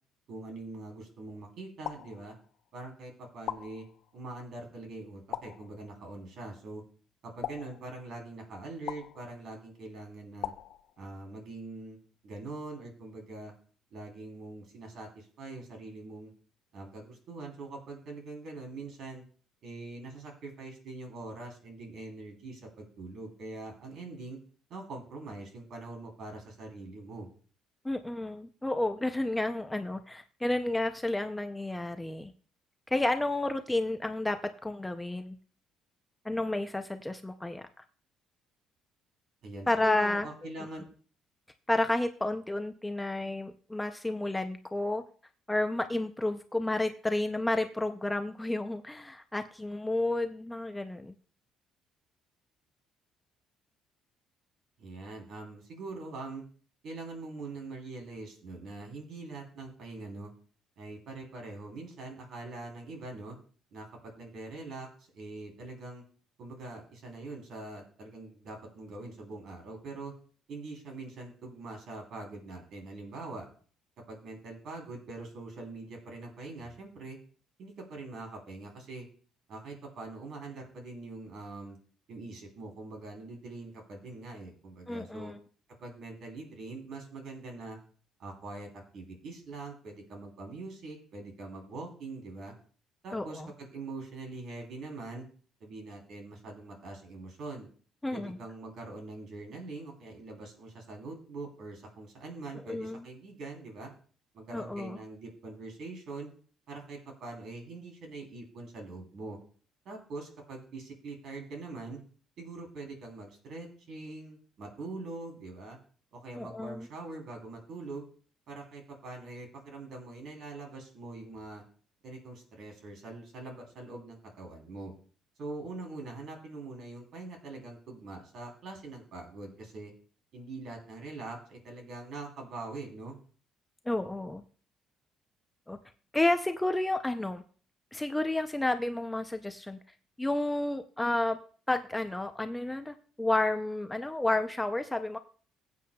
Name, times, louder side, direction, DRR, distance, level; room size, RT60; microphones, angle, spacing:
voice 1, 0.3-2.3 2.7-3.8 4.1-6.8 7.2-10.5 11.0-12.0 12.2-13.5 13.9-16.3 16.7-19.2 19.6-24.4 24.7-27.3 39.4-40.8 54.8-56.4 56.8-60.3 60.8-63.4 63.7-66.0 66.4-70.1 70.5-73.4 74.1-77.2 77.6-79.1 79.5-81.8 82.1-85.3 85.8-87.8 88.2-92.5 93.0-95.2 95.6-97.7 98.1-103.9 104.3-106.3 106.7-109.4 109.8-112.0 112.4-115.8 116.1-118.1 118.5-121.6 122.0-124.9 125.4-129.9 130.3-133.2, right 3 dB, 50° right, 2 dB, 3.1 m, -43 dB
sound 1, 1.8-2.7 3.5-4.3 5.3-6.2 7.4-8.3 8.9-9.7 10.4-11.4, left 11 dB, 65° left, 0.7 m, -42 dB
voice 2, 27.8-32.3 32.9-35.4 36.3-37.6 39.7-40.3 41.7-45.0 45.5-51.1 84.9-85.4 93.1-93.5 98.0-98.4 102.7-103.0 104.5-105.0 116.3-116.9 133.9-134.4 135.7-135.8 136.1-137.4 137.9-139.8 140.2-141.4 141.7-145.2, left 2 dB, 5° left, 7 dB, 0.4 m, -31 dB
21.0 x 8.4 x 2.2 m, 0.43 s
cardioid pair, 180°, 0 cm